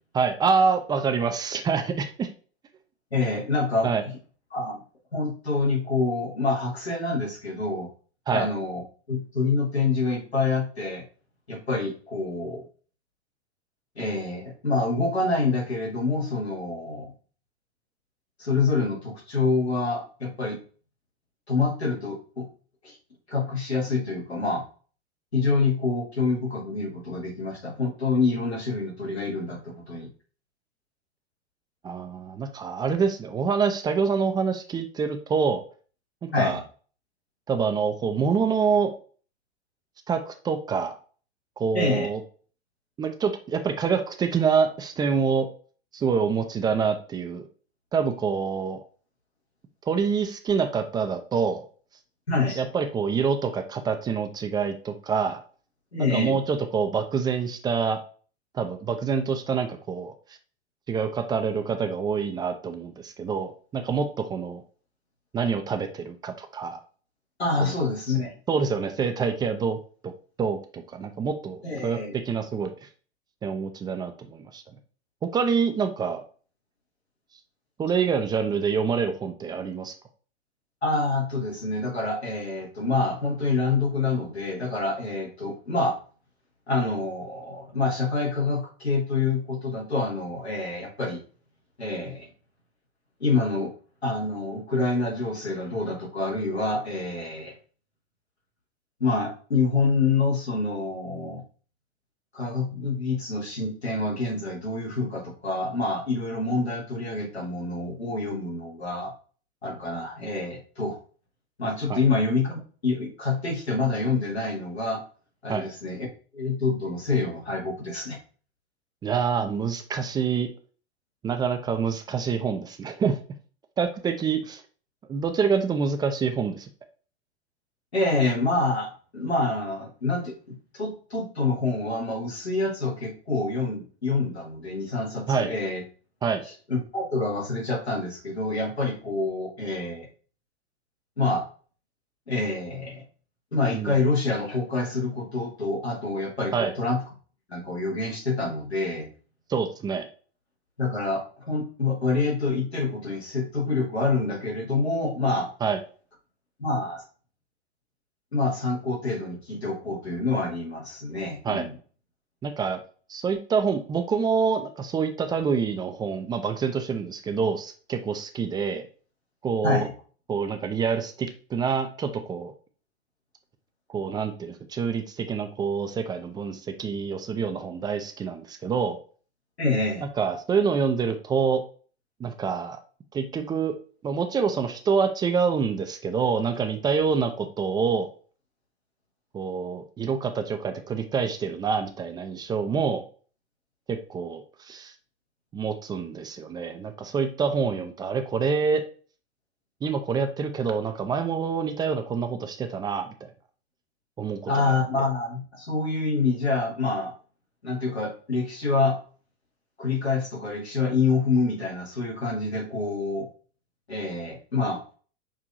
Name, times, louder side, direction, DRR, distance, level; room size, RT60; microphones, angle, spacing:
voice 1, 0.1-2.3 3.8-4.0 8.3-8.5 31.8-35.6 36.2-36.6 37.5-38.9 40.1-41.0 41.6-42.2 43.0-45.5 45.9-47.5 47.9-48.8 49.9-51.7 52.6-55.4 56.0-58.0 58.5-60.1 60.9-64.6 65.3-66.8 67.6-67.7 68.5-69.8 70.0-70.1 70.4-72.0 72.3-72.9 73.4-74.6 75.2-76.2 77.8-79.9 111.9-112.0 115.5-115.7 119.0-120.5 121.2-123.2 123.8-124.6 125.1-126.7 135.3-135.5 136.2-136.4 143.7-144.0 146.5-146.7 149.5-150.1 155.6-155.8 161.4-161.6 162.4-162.8 163.1-168.9 169.4-169.9 170.3-172.5 173.9-179.0 180.2-181.6 182.2-182.8 183.1-183.7 184.0-188.1 189.3-193.0 193.9-194.9 195.5-198.8 199.8-203.3 204.2-204.7, right 6 dB, 15° right, 7 dB, 0.4 m, -26 dB
voice 2, 3.1-3.9 4.5-4.8 5.1-7.9 8.3-8.8 9.1-11.0 11.5-12.6 14.0-17.1 18.4-20.6 21.5-22.5 22.8-23.0 23.3-24.6 25.3-30.1 36.3-36.6 41.7-42.1 52.3-52.6 55.9-56.4 67.4-68.3 71.6-72.1 80.8-86.0 86.7-91.2 91.8-92.3 93.2-93.7 94.0-97.5 99.0-101.4 102.3-109.1 109.6-111.0 111.6-112.5 112.8-115.0 115.4-116.1 116.3-118.2 127.9-135.8 136.7-140.1 141.2-141.4 142.3-143.0 143.5-147.0 147.5-149.1 150.8-155.5 156.6-157.0 158.3-161.7 169.6-169.9 179.6-180.0 204.4-207.1 207.6-209.0 209.8-213.3 213.9-214.8, left 3 dB, 85° left, -1 dB, 1.5 m, -26 dB
6.2 x 2.7 x 2.5 m, 0.40 s
figure-of-eight pair, 85°, 32 cm